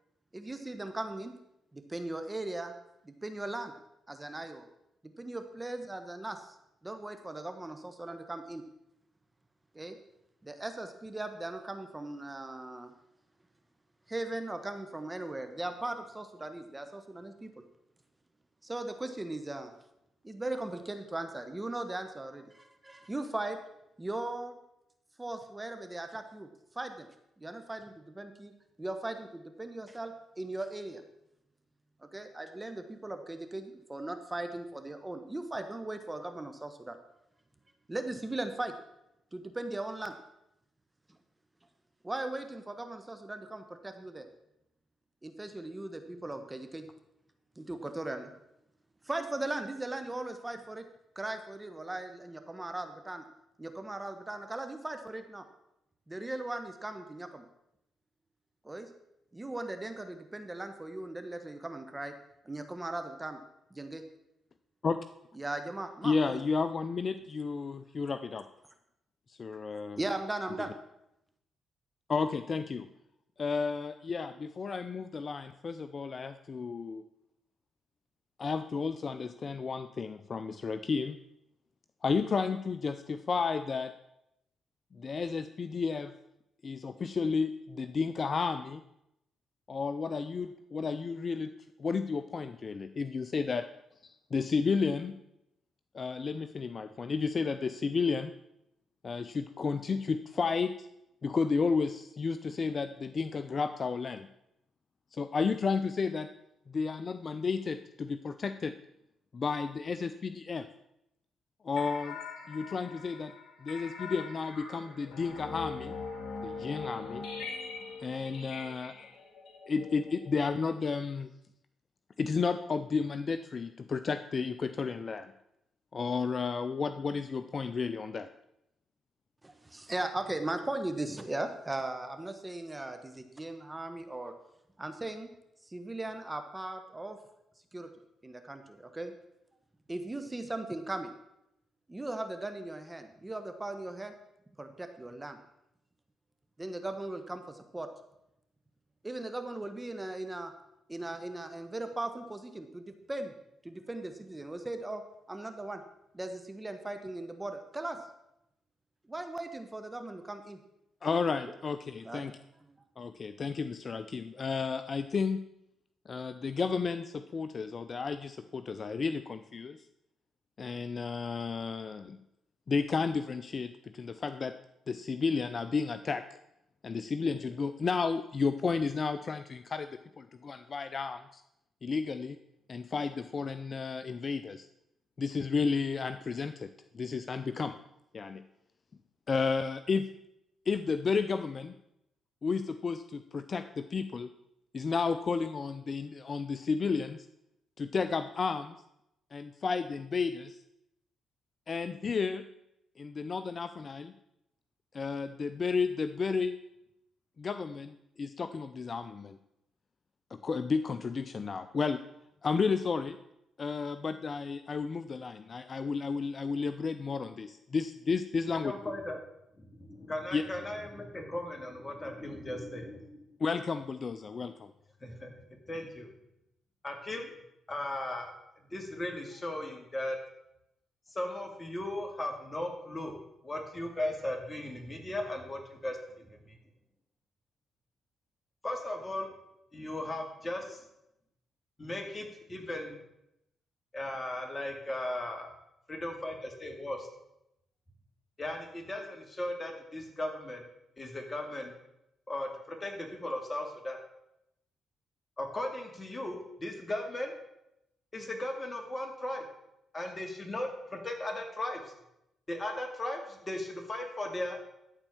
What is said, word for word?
If you see them coming in, depend your area, depend your land as an I O, depend your place as a nurse. Don't wait for the government of South Sudan to come in. Okay? The S S P D F, they are not coming from uh, heaven or coming from anywhere. They are part of South Sudanese. They are South Sudanese people. So the question is, uh, it's very complicated to answer. You know the answer already. You fight your force wherever they attack you. Fight them. You are not fighting to defend Kir. You are fighting to defend yourself in your area. Okay? I blame the people of K J K J for not fighting for their own. You fight. Don't wait for the government of South Sudan. Let the civilian fight to defend their own land. Why waiting for government of South Sudan to come protect you there? Especially you, the people of K J K J, into Equatorial. Fight for the land. This is the land you always fight for it. Cry for it. Nyakama Arad Batan. Nyakama Arad Batan. Kala, you fight for it now. The real one is coming to Nyakama. Always. You want the Denka to defend the land for you, and then later you come and cry. Nyakama Arad Batan. Jenge. Okay. Yeah, Jama. Ma. Yeah, you have one minute. You you wrap it up. So. Uh, yeah, I'm done. I'm done. Okay, thank you. Uh, yeah, before I move the line, first of all, I have to. I have to also understand one thing from Mister Hakim. Are you trying to justify that the S S P D F is officially the Dinka army, or what are you? What are you really? What is your point really? If you say that the civilian, uh, let me finish my point. If you say that the civilian uh, should continue should fight because they always used to say that the Dinka grabbed our land. So are you trying to say that they are not mandated to be protected by the S S P D F, or you're trying to say that the S S P D F now become the Dinka army, the Yang army, and uh, it, it, it they are not. Um, it is not of the mandatory to protect the Equatorial land, or uh, what? What is your point really on that? Yeah. Okay. My point is this. Yeah. Uh, I'm not saying uh, it is a Yang army, or I'm saying civilians are part of security in the country, okay? If you see something coming, you have the gun in your hand, you have the power in your hand, protect your land. Then the government will come for support. Even the government will be in a in a in a in a, in a very powerful position to defend to defend the citizen. We said, oh, I'm not the one. There's a civilian fighting in the border. Tell us. Why waiting for the government to come in? All right. Okay. Right. Thank you. Okay, thank you, Mister Hakim. Uh, I think uh, the government supporters or the I G supporters are really confused, and uh, they can't differentiate between the fact that the civilians are being attacked and the civilians should go. Now, your point is now trying to encourage the people to go and buy arms illegally and fight the foreign uh, invaders. This is really unprecedented. This is unbecome. Yani. Uh, if if the very government who is supposed to protect the people is now calling on the on the civilians to take up arms and fight the invaders. And here in the northern Afan Isle, uh, the very the very government is talking of disarmament. A, a big contradiction now. Well, I'm really sorry, uh, but I, I will move the line. I, I will I will I will elaborate more on this. This this this language. Can I, yeah. can I make a comment on what Hakim just said? Welcome, Bulldozer. Welcome. Thank you. Hakim, uh, this really showing that some of you have no clue what you guys are doing in the media and what you guys do in the media. First of all, you have just make it even uh, like uh, freedom fighters say worst. Yeah, it doesn't show that this government is the government uh, to protect the people of South Sudan. According to you, this government is the government of one tribe, and they should not protect other tribes. The other tribes, they should fight for their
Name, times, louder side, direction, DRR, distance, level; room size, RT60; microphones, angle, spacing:
voice 1, 0.3-1.3 1.7-2.7 3.0-3.7 4.1-4.6 5.0-6.6 6.8-8.6 9.7-10.0 10.4-12.9 14.1-17.5 18.6-19.7 20.2-23.6 24.0-24.5 25.2-26.5 26.7-27.1 27.4-28.5 28.8-31.0 32.0-37.0 37.9-38.7 39.3-40.1 42.0-44.2 45.2-46.9 47.6-48.3 49.0-50.8 51.1-53.2 53.6-55.4 56.1-57.4 58.6-58.9 59.3-62.1 62.4-63.4 63.7-64.0 65.4-66.4 70.0-70.7 129.4-134.3 134.8-135.3 135.7-137.2 137.7-137.9 138.2-139.1 139.9-141.1 141.9-144.1 144.6-145.4 146.6-147.9 149.0-150.5 150.9-153.3 153.6-155.0 155.3-155.8 156.1-158.0 159.1-160.6 162.0-162.3, right 2 dB, 20° right, 7 dB, 1.2 m, -38 dB
voice 2, 66.0-68.4 69.3-70.0 72.1-72.9 73.4-77.0 78.4-81.2 82.0-83.9 84.9-86.1 86.6-88.8 89.7-91.5 91.8-93.7 94.0-95.1 95.9-98.3 99.0-100.7 101.2-104.3 105.1-106.3 106.7-108.7 109.3-110.7 111.6-112.2 112.5-113.3 113.6-116.0 116.4-117.2 118.0-118.9 119.7-121.3 122.2-125.3 125.9-128.3 161.0-162.3 163.0-165.4 166.1-169.8 170.6-172.2 172.7-174.5 174.9-176.2 176.8-179.9 180.2-181.4 181.8-182.4 182.7-184.7 185.2-186.7 186.9-187.7 188.1-188.4 189.3-190.1 190.7-191.7 192.4-194.3 194.7-197.3 197.8-198.7 199.3-200.6 201.7-202.4 203.0-204.1 204.9-206.6 207.4-209.4 210.3-212.0 212.4-213.2 213.6-218.7 220.3-220.4 223.4-224.7, left 5 dB, 45° left, 11 dB, 0.5 m, -32 dB
sound 1, 111.8-120.7, left 4 dB, 70° left, 2.0 m, -42 dB
voice 3, 218.6-219.2 219.6-223.2 225.0-226.1 226.8-227.3 227.7-228.3 228.7-230.2 231.1-233.2 233.4-236.5 238.6-239.3 239.7-240.8 241.8-243.0 243.9-245.5 245.9-247.1 248.4-250.6 251.0-251.7 252.3-254.0 255.4-257.3 258.1-259.5 259.9-261.9 262.5-264.6, left 1 dB, 30° left, 3 dB, 2.5 m, -37 dB
13.5 x 4.5 x 7.4 m, 0.83 s
supercardioid pair, 65°, 0 cm